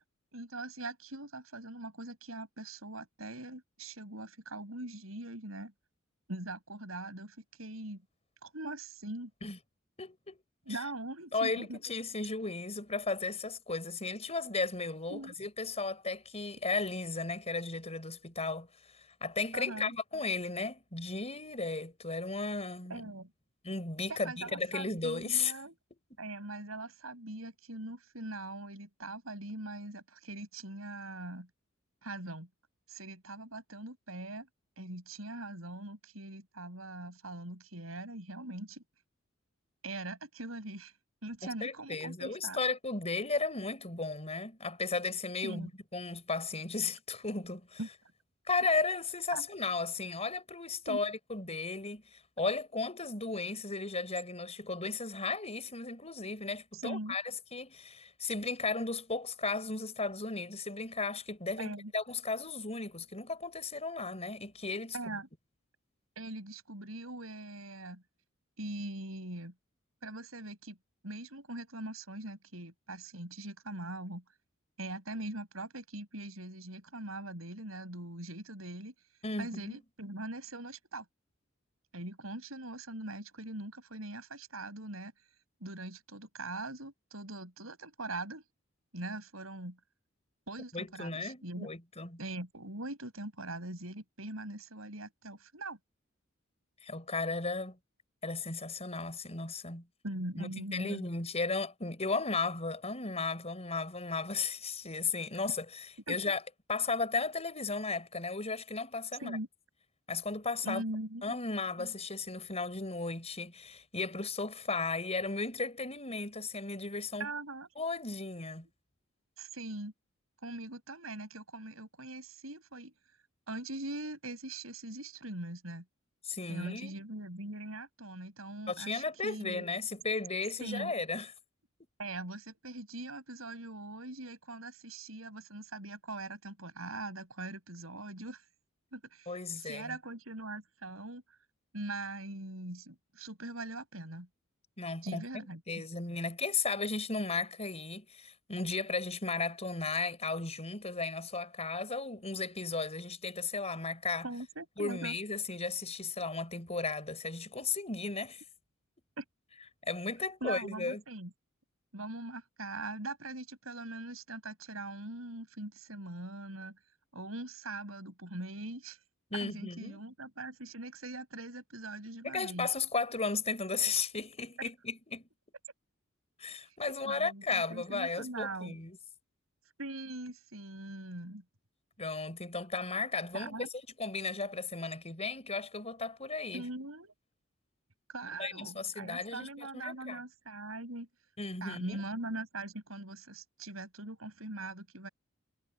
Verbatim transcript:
Então, assim, aquilo tá fazendo uma coisa que a pessoa até chegou a ficar alguns dias, né, desacordada. Eu fiquei, como assim? Da Ó, onde? ele que tinha esse juízo para fazer essas coisas, assim, ele tinha umas ideias meio loucas e o pessoal até que, é a Lisa, né, que era a diretora do hospital, até Aham. encrencava com ele, né, direto, era uma, um É, é, mas bica-bica ela daqueles dois. sabia, é, mas ela sabia que no final ele tava ali, mas é porque ele tinha razão. Se ele tava batendo o pé, ele tinha razão no que ele tava falando que era, e realmente era aquilo ali. Não Com tinha nem como certeza. O contestar. histórico dele era muito bom, né? Apesar dele ser meio Sim. rude com os pacientes e tudo. Cara, era Ah, sensacional, assim. Olha para o sim. histórico dele, olha quantas doenças ele já diagnosticou, doenças raríssimas, inclusive, né? Tipo, tão Sim. raras que se brincaram dos poucos casos nos Estados Unidos. Se brincar, acho que devem ter É, até alguns casos únicos que nunca aconteceram lá, né? E que ele descobriu. é. Ele descobriu, é, e para você ver que mesmo com reclamações, né, que pacientes reclamavam, é, até mesmo a própria equipe às vezes reclamava dele, né, do jeito dele, mas ele Uhum. permaneceu no hospital. Ele continuou sendo médico, ele nunca foi nem afastado, né, durante todo o caso, todo, toda a temporada, né, foram oito Oito, temporadas, né? e ele, Oito. é, oito temporadas, e ele permaneceu ali até o final. É, o cara era, era sensacional, assim, nossa, Hum, muito Ele, inteligente. Era, eu amava, amava, amava, amava assistir, assim. Nossa, eu já passava até na televisão na época, né? Hoje eu acho que não passa mais. sim. Mas quando passava, eu Uhum. amava assistir assim no final de noite, ia pro sofá e era o meu entretenimento, assim, a minha diversão Aham. todinha. Sim, comigo também, né? Que eu, come... eu conheci foi antes de existir esses streamers, né? É, antes de Sim, vi- virem à tona. Então, só tinha acho na T V, que né? Se perdesse, já sim. era. É, você perdia um episódio hoje, e aí quando assistia, você não sabia qual era a temporada, qual era o episódio, Pois se era é. a continuação, mas super valeu a pena, Não, de com verdade. certeza, menina. Quem sabe a gente não marca aí um dia pra gente maratonar ao juntas aí na sua casa, ou uns episódios. A gente tenta, sei lá, marcar Com por certeza. mês, assim, de assistir, sei lá, uma temporada, se a gente conseguir, né? É muita Não, vamos coisa. sim. Vamos marcar. Dá pra gente pelo menos tentar tirar um fim de semana ou um sábado por mês. A gente Uhum. junta pra assistir, nem que seja três episódios de É que uma a gente vez. passa uns quatro anos tentando assistir, mas uma hora Não, vai ser acaba, vai, aos sensacional. pouquinhos. Sim, sim. Pronto, então tá marcado. Tá? Vamos ver se a gente combina já pra semana que vem, que eu acho que eu vou estar por aí. Sim, Aí na claro. sua Aí é cidade a só gente me pode mandar uma marcar. mensagem. Tá, me Uhum. manda uma mensagem quando você tiver tudo confirmado que vai.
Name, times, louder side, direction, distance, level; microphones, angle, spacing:
voice 1, 0.3-5.7 6.3-8.0 8.4-9.3 10.6-11.8 15.1-15.4 19.5-19.9 22.9-23.3 24.1-25.7 26.2-31.5 32.0-32.5 32.9-34.5 34.8-38.8 39.8-40.9 41.2-42.6 45.4-45.7 47.8-47.9 49.3-49.5 50.9-51.0 56.7-57.1 61.6-61.9 64.9-65.3 66.1-68.0 68.6-69.5 70.0-70.8 71.0-74.2 74.8-78.9 79.4-81.0 81.9-85.1 85.6-88.4 88.9-89.8 90.5-91.7 92.2-95.8 100.0-101.0 106.1-106.2 109.2-109.5 110.6-111.4 111.8-111.9 117.2-117.7 119.4-119.9 120.4-122.9 123.5-125.8 126.5-129.6 130.6-130.9 132.0-138.4 138.9-141.2 141.7-144.3 145.0-145.9 154.2-155.2 159.2-159.3 160.4-161.3 161.9-166.8 167.1-169.0 169.3-172.7 174.6-174.7 177.0-178.8 179.8-181.4 183.3-183.7 186.5-187.1 188.1-191.1 191.6-195.1, right 2 dB, 90° right, 6.7 m, -42 dB
voice 2, 10.0-10.4 10.7-10.8 11.3-18.7 19.2-23.1 23.6-25.5 41.4-47.8 48.5-65.2 79.2-79.8 90.7-92.2 96.8-97.8 98.2-99.9 100.4-106.4 106.7-109.4 110.1-110.8 111.2-117.3 117.8-118.7 126.2-127.0 128.7-131.3 139.3-140.0 144.8-154.3 154.8-158.4 159.8-161.0 169.3-170.0 172.2-175.3 176.4-179.0 182.0-183.7 184.0-186.6 188.4-190.2 191.4-192.0, left 4 dB, 30° left, 5.7 m, -35 dB
head